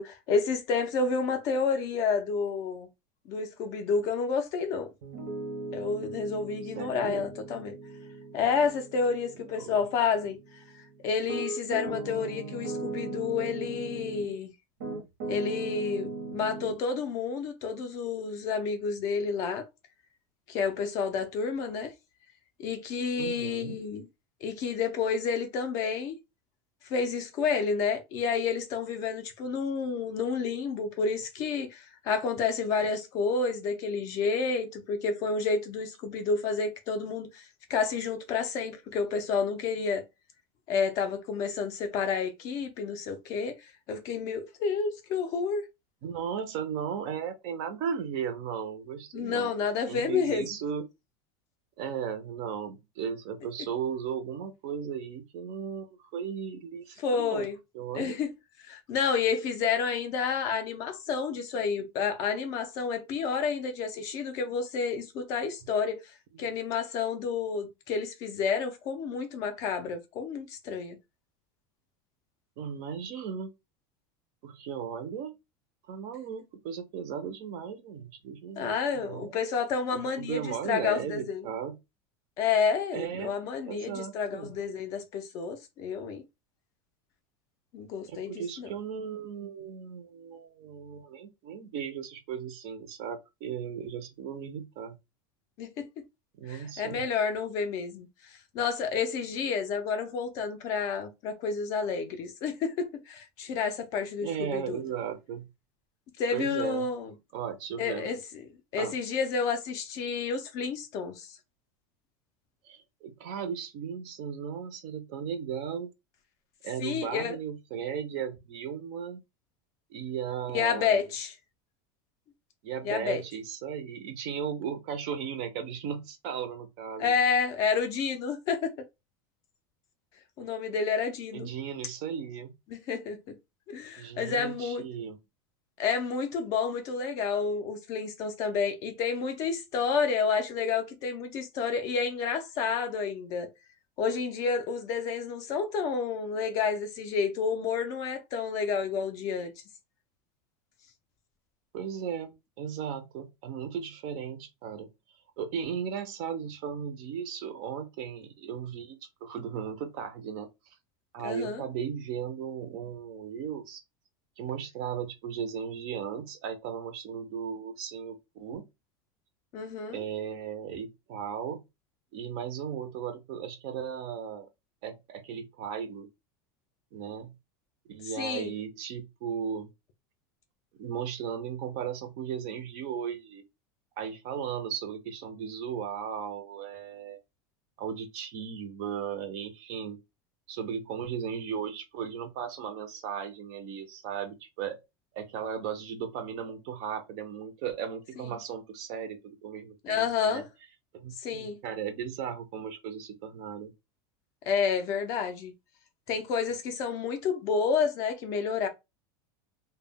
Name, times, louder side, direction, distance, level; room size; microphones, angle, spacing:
voice 1, 0.0-2.9 3.3-4.9 5.7-7.7 8.3-10.4 11.0-14.5 15.3-19.7 20.5-21.9 22.6-24.1 24.4-26.2 26.9-40.0 40.7-43.6 43.9-45.6 49.1-50.5 57.0-57.5 57.9-58.3 58.7-66.1 66.4-71.0 78.6-81.4 82.4-86.2 87.7-88.7 95.6-95.9 96.5-104.8 106.2-107.1 107.8-108.2 108.7-111.4 116.8-117.4 120.5-121.3 122.8-123.2 127.0-128.7 130.4-131.5 132.7-133.3 133.7-134.8 135.8-143.5 144.0-149.5 161.2-161.6 169.5-170.0 178.2-178.5 199.8-200.4 201.2-201.6 204.5-205.5 206.1-208.7, left 5 dB, 30° left, 0.3 m, -30 dB
Piano, 5.0-14.4 14.8-16.8, right 3 dB, 80° right, 0.7 m, -38 dB
voice 2, 6.8-7.3 9.6-9.8 23.2-23.8 46.0-49.5 49.9-50.8 51.8-57.5 57.7-58.2 66.3-66.5 72.6-73.5 74.4-75.3 75.9-79.4 79.9-81.8 82.9-83.4 83.7-84.5 88.1-95.0 96.4-97.1 104.2-105.5 106.3-106.9 107.3-108.1 108.8-109.0 112.6-115.9 116.6-119.2 119.9-121.0 122.6-127.1 131.3-132.5 134.0-135.2 151.7-154.9 155.4-160.5 161.1-163.8 164.4-168.7 169.9-171.6 172.1-174.5 174.8-176.1 176.9-177.3 177.9-179.7 180.7-183.4 184.0-187.2 187.8-190.0 190.5-194.8 195.1-200.4 200.9-203.7, right 8 dB, 40° right, 0.4 m, -36 dB
2.1 x 2.0 x 3.4 m
supercardioid pair, 180°, 12 cm